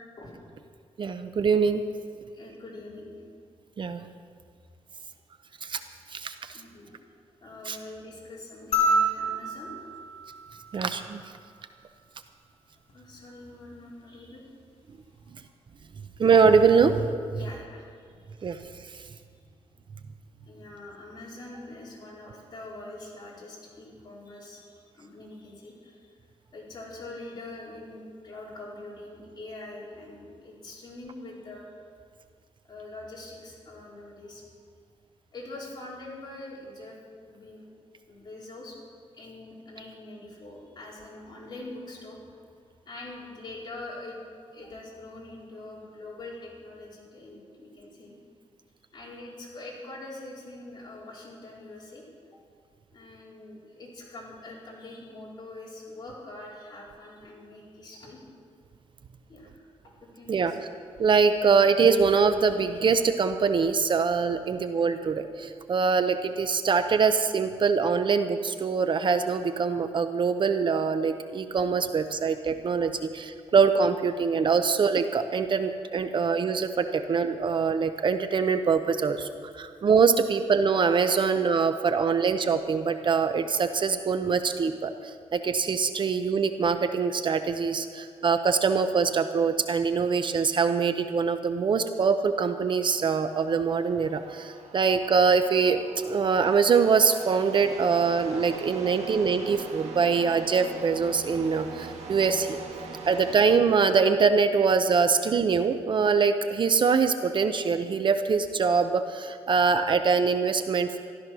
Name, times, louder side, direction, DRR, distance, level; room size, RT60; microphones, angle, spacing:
voice 1, 1.0-1.8 3.8-4.0 5.6-5.8 6.1-6.3 7.7-7.8 10.7-11.2 16.2-17.1 18.4-18.6 60.3-60.5 61.0-79.3 79.5-102.6 103.1-111.0, right 5 dB, 45° right, 9 dB, 0.7 m, -23 dB
voice 2, 2.3-3.1 5.0-5.1 6.5-6.9 7.4-9.8 12.9-14.5 15.2-15.3 17.3-18.5 20.5-26.1 26.5-31.7 32.7-34.5 35.3-37.0 37.3-37.7 38.1-38.8 39.1-42.2 42.8-44.2 44.5-48.2 48.9-52.0 52.9-58.2 59.3-59.7 60.1-60.6, left 2 dB, 40° left, -5 dB, 4.4 m, -44 dB
sound 1, 8.7-11.3 12.9-13.0, right 1 dB, 85° left, 2.7 m, -28 dB
sound 2, 92.5-103.6, right 4 dB, 85° right, 1.7 m, -42 dB
14.5 x 12.5 x 6.1 m, 2.2 s
wide cardioid pair, 140°, 11 cm